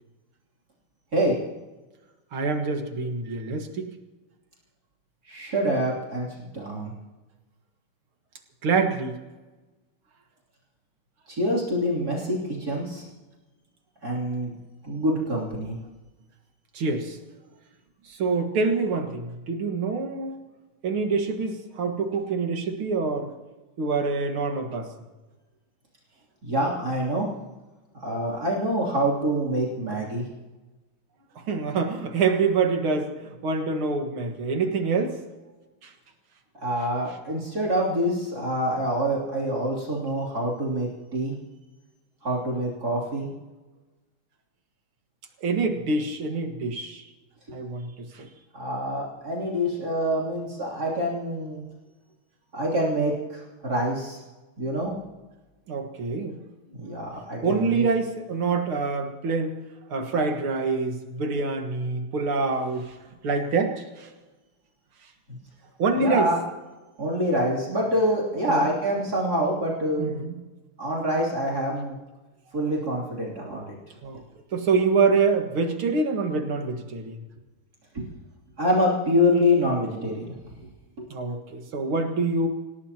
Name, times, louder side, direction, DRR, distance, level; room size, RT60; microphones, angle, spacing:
voice 1, 2.3-3.9 8.6-9.2 16.7-17.2 18.1-20.4 20.8-23.3 23.8-24.9 31.4-35.2 35.8-35.9 45.4-47.0 47.5-48.3 55.7-56.4 57.4-59.6 59.9-62.9 63.2-64.1 65.8-66.3 68.5-68.7 70.0-70.4 74.0-74.2 74.5-77.2 81.1-82.5, right 4 dB, 70° right, 5 dB, 2.6 m, -26 dB
voice 2, 5.3-6.9 11.3-13.1 14.0-14.5 14.8-15.8 26.4-27.3 28.0-30.3 36.6-41.3 42.2-43.3 48.5-51.6 52.5-54.2 54.6-55.0 56.7-57.9 65.3-65.4 66.0-66.4 67.0-70.1 70.8-72.0 72.5-73.8 77.9-78.1 78.6-80.3 81.0-81.1, equal, 45° right, -5 dB, 3.6 m, -26 dB
27.0 x 18.0 x 2.9 m, 1.2 s
omnidirectional pair, 2.4 m